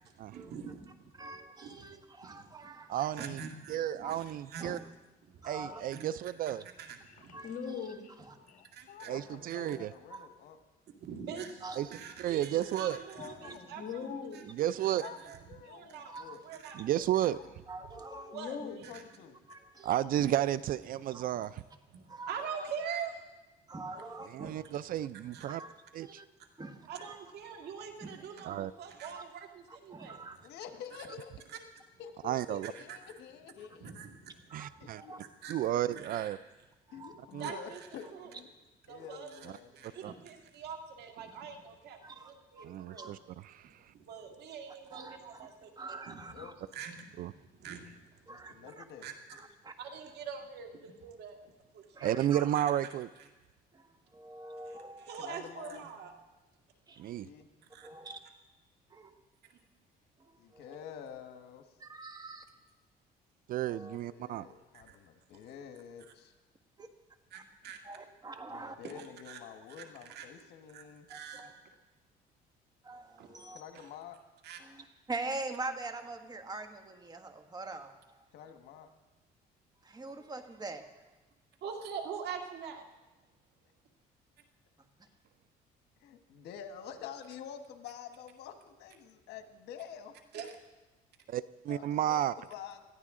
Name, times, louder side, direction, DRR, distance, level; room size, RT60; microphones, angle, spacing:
voice 1, 0.1-2.5 3.1-4.7 5.3-5.5 5.9-7.4 8.7-9.1 11.0-13.8 14.3-14.4 14.7-17.2 18.3-19.0 20.2-20.3 20.8-21.4 21.9-23.2 23.9-24.0 24.6-24.8 25.1-25.5 26.4-26.5 26.9-30.4 31.5-31.6 32.7-33.0 33.8-34.9 35.4-35.5 35.9-36.3 37.4-38.4 38.9-39.5 39.8-43.2 43.6-46.2 46.7-48.2 48.6-48.7 49.0-49.1 49.8-51.4 51.7-52.1 52.5-53.3 54.7-56.1 57.7-58.0 64.7-65.0 67.3-67.8 68.8-69.4 69.7-70.3 70.7-70.8 71.1-71.7 73.2-73.3 73.7-73.9 74.4-74.6 81.6-82.8 90.3-90.6, right 7 dB, 75° right, 3 dB, 2.0 m, -45 dB
voice 2, 1.2-3.2 4.0-4.3 4.6-4.8 5.4-5.8 7.3-7.5 9.1-9.2 10.1-10.3 11.6-11.9 13.4-13.5 16.1-16.4 16.7-16.9 17.7-18.4 19.5-19.9 21.1-21.2 22.1-22.3 23.7-24.7 25.5-26.2 26.6-27.2 28.0-28.1 29.1-29.2 29.7-30.4 34.5-34.7 35.0-35.2 36.9-37.1 42.0-42.3 42.6-42.7 43.0-43.1 44.9-45.5 45.8-46.5 48.3-48.8 49.3-49.7 51.9-52.5 53.7-53.9 54.1-55.2 56.9-57.0 57.8-58.2 58.9-59.1 60.5-60.8 61.8-62.4 63.6-64.0 66.8-66.9 67.8-68.8 71.1-71.5 72.9-73.6 74.6-77.9 79.8-80.8, right 3 dB, 25° right, 6 dB, 1.4 m, -44 dB
voice 3, 2.9-3.4 3.7-4.8 5.4-6.6 9.1-9.9 11.8-11.9 12.2-13.0 14.5-15.0 16.8-17.4 19.8-21.6 24.3-25.6 25.9-26.2 28.4-28.7 32.2-32.7 34.5-35.0 35.5-36.4 37.3-37.5 40.0-40.1 42.6-43.6 47.2-47.3 52.0-53.1 57.0-57.3 63.5-64.5 91.3-92.3, right 12 dB, 55° right, 17 dB, 0.4 m, -32 dB
voice 4, 7.0-9.9 12.8-14.5 14.8-16.0 17.3-17.5 17.9-18.8, left 6 dB, 50° left, 4 dB, 1.9 m, -44 dB
voice 5, 9.0-10.6 16.2-16.4 18.6-19.4 30.4-31.4 32.0-33.9 34.8-35.2 35.7-36.0 36.9-38.5 38.9-40.2 46.3-46.5 48.3-49.1 55.2-55.8 57.1-57.5 60.4-61.6 64.0-66.3 68.5-71.1 73.5-74.2 78.3-78.9 86.0-90.1 91.7-92.2 92.5-92.8, left 8 dB, 80° left, 8 dB, 1.3 m, -48 dB
21.0 x 14.0 x 3.7 m, 1.1 s
cardioid pair, 110°, 17 cm